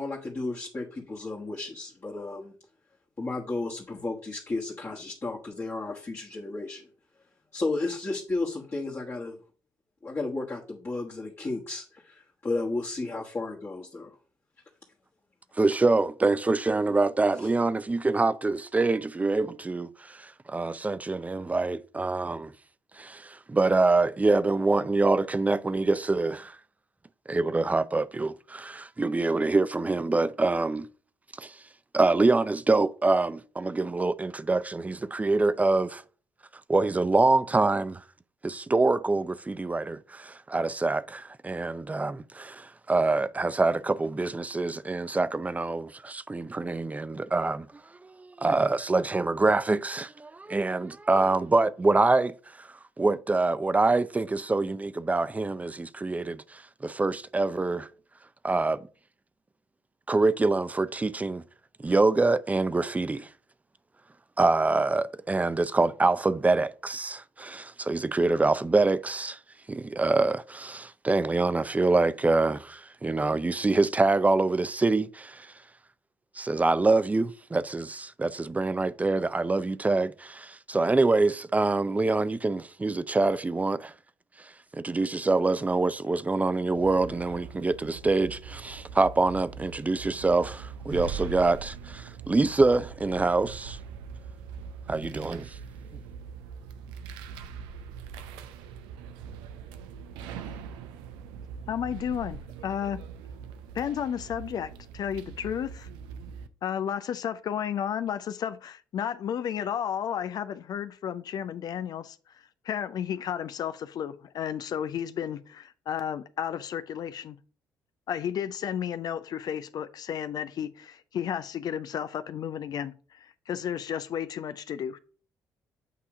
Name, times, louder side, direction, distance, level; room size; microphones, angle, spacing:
voice 1, 0.0-2.5 3.2-6.9 7.5-9.4 10.0-14.2, left 3 dB, 35° left, 1.4 m, -33 dB
voice 2, 15.6-22.5 23.0-26.6 27.3-30.9 31.4-31.6 31.9-36.0 36.7-38.0 38.4-47.7 48.2-52.7 53.0-57.9 58.4-58.9 60.1-61.4 61.8-63.3 64.4-69.4 69.7-75.5 76.4-83.9 84.4-93.8 94.9-95.6, right 3 dB, 20° right, 0.5 m, -25 dB
sound 1, 86.8-106.5, right 6 dB, 85° right, 0.5 m, -42 dB
voice 3, 101.7-103.0 103.7-105.9 106.6-112.2 112.6-117.4 118.1-125.0, left 9 dB, 60° left, 0.4 m, -32 dB
8.3 x 2.8 x 4.8 m
supercardioid pair, 55°, 8 cm